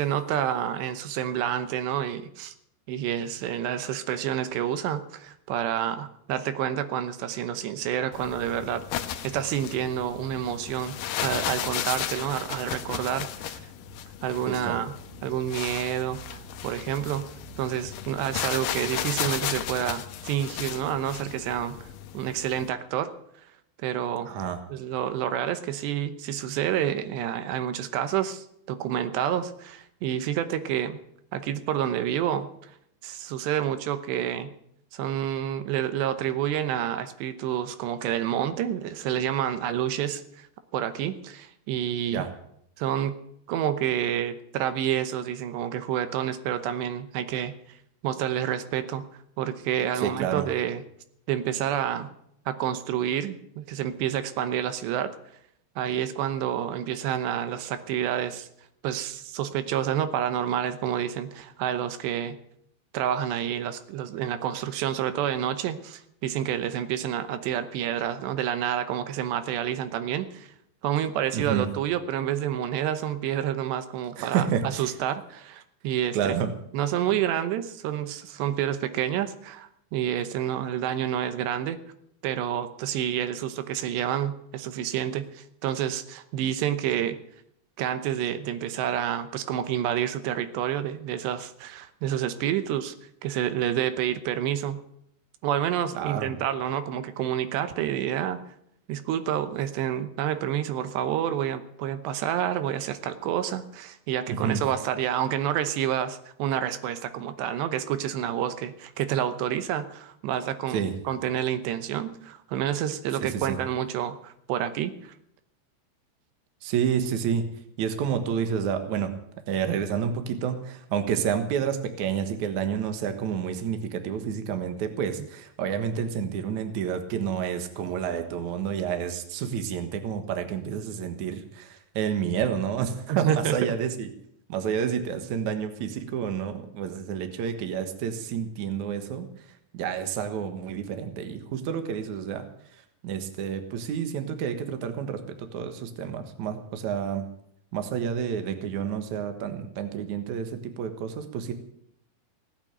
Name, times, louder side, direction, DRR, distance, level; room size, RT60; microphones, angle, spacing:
voice 1, 0.0-2.5 2.9-8.8 9.2-13.6 14.2-14.9 15.2-17.2 17.6-21.9 22.1-23.1 23.8-24.3 24.7-31.0 31.3-32.7 33.0-34.5 34.9-40.5 40.7-42.2 42.8-43.2 43.5-47.8 48.0-49.0 49.4-50.8 51.3-52.1 52.5-55.1 55.8-58.5 58.8-62.4 62.9-70.5 70.8-76.3 76.7-81.8 82.2-87.2 87.8-92.9 93.2-94.8 95.4-98.4 98.9-115.1 133.1-133.6, right 10 dB, 80° right, 10 dB, 3.1 m, -29 dB
sound 1, 8.1-22.7, left 10 dB, 75° left, 2.1 m, -35 dB
voice 2, 14.5-14.8 24.3-24.6 42.1-42.3 50.0-50.5 71.3-71.7 74.2-74.9 76.1-76.5 95.9-96.3 104.3-104.6 110.7-110.9 113.2-113.6 116.6-117.5 117.8-119.1 119.5-134.1 134.5-139.3 139.7-142.5 143.0-147.3 147.7-151.5, right 8 dB, 60° right, 7 dB, 2.2 m, -29 dB
17.5 x 8.9 x 8.9 m, 0.73 s
omnidirectional pair, 5.0 m